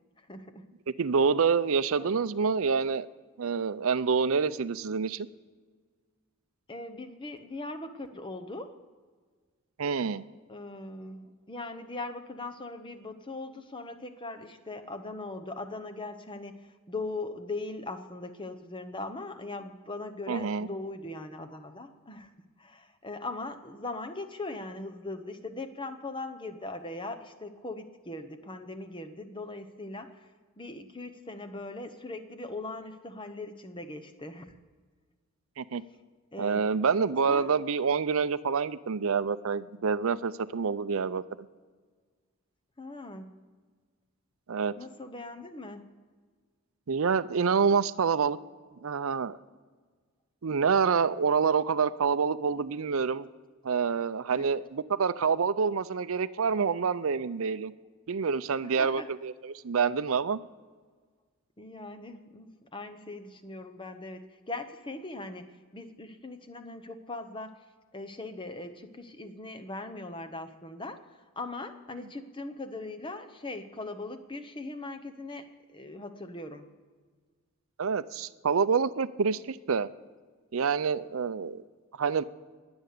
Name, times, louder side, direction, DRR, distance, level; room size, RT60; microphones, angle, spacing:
voice 1, 0.2-0.7 2.0-2.1 6.7-8.8 10.5-22.3 22.6-30.3 30.6-34.6 36.3-36.7 37.3-37.6 42.8-43.4 44.8-45.9 54.3-54.5 58.6-59.1 61.6-65.5 65.7-67.5 67.9-71.0 71.4-75.4 75.7-76.7, left 2 dB, 20° left, 9 dB, 0.9 m, -40 dB
voice 2, 1.0-3.1 3.4-5.3 9.8-10.2 20.3-20.7 35.6-35.8 36.4-41.2 44.5-44.7 46.9-48.4 48.8-49.3 50.4-53.2 53.6-57.7 58.1-60.4 77.8-79.9 80.5-81.6 82.0-82.2, right 5 dB, 65° right, 15 dB, 0.5 m, -27 dB
20.5 x 8.1 x 6.7 m, 1.5 s
head